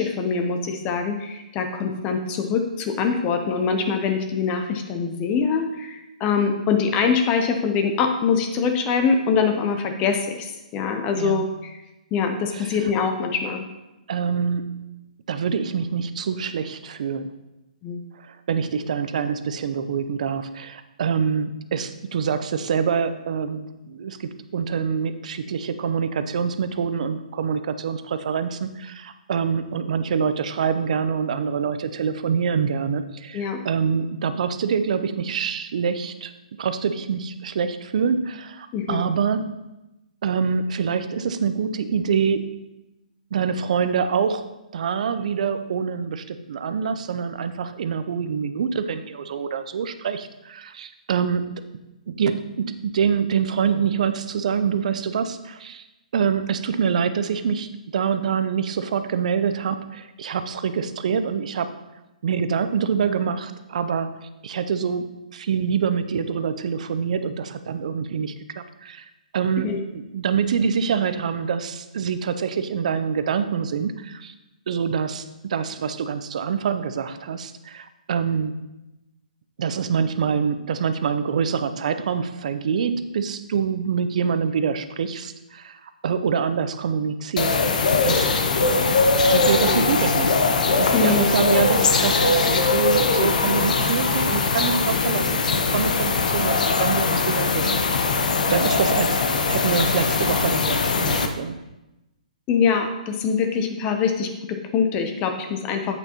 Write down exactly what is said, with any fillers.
von mir, muss ich sagen, da konstant zurück zu antworten. Und manchmal, wenn ich die Nachricht dann sehe ähm, und die einspeichere von wegen, oh, muss ich zurückschreiben, und dann auf einmal vergesse ich es. Ja, also ja. ja, das passiert mir auch manchmal. Ähm, da würde ich mich nicht zu schlecht fühlen, mhm. wenn ich dich da ein kleines bisschen beruhigen darf. Ähm, es, du sagst es selber, ähm, es gibt unterschiedliche Kommunikationsmethoden und Kommunikationspräferenzen. Ähm, und manche Leute schreiben gerne und andere Leute telefonieren gerne. Ja. Ähm, da brauchst du dir, glaube ich, nicht schlecht, brauchst du dich nicht schlecht fühlen. Mhm. Aber ähm, vielleicht ist es eine gute Idee, deine Freunde auch da wieder ohne einen bestimmten Anlass, sondern einfach in einer ruhigen Minute, wenn ihr so oder so sprecht, ähm, dir, den, den Freunden jeweils zu sagen, du weißt du was, ähm, es tut mir leid, dass ich mich da und da nicht sofort gemeldet habe. Ich habe es registriert und ich habe mir Gedanken drüber gemacht, aber ich hätte so viel lieber mit dir drüber telefoniert und das hat dann irgendwie nicht geklappt. Ähm, mhm. Damit sie die Sicherheit haben, dass sie tatsächlich in deinen Gedanken sind, sodass das, was du ganz zu Anfang gesagt hast, ähm, dass es manchmal, dass manchmal ein größerer Zeitraum vergeht, bis du mit jemandem wieder sprichst äh, oder anders kommunizierst. Also, das ist gut, dass du sagst. Ja, das haben wir ja nicht so kommuniziert und kann ich auch verlassen. Dann ist das einfach. Hätten wir uns letzte Woche nicht. Ja, das sind wirklich ein paar richtig gute Punkte. Ich glaube, ich muss einfach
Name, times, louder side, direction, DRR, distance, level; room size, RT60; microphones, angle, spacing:
voice 1, 0.0-11.8 12.1-13.6 17.8-18.0 33.3-33.6 38.7-39.0 69.6-69.8 90.9-91.3 102.5-106.0, left 5 dB, 25° left, 6 dB, 0.6 m, -23 dB
voice 2, 11.1-11.5 12.5-12.8 14.1-14.9 15.3-17.3 18.2-36.3 36.6-39.5 40.2-42.5 43.3-44.4 44.7-51.6 52.1-55.8 56.1-61.7 62.2-64.1 64.4-74.3 74.7-78.6 79.6-88.3 89.3-90.4 90.8-95.4 95.7-98.2 98.5-101.6, right 6 dB, 60° right, 11 dB, 0.6 m, -25 dB
sound 1, 87.4-101.3, left 4 dB, 70° left, 0.7 m, -21 dB
8.1 x 6.8 x 2.9 m, 0.97 s
hypercardioid pair, 140°, 4 cm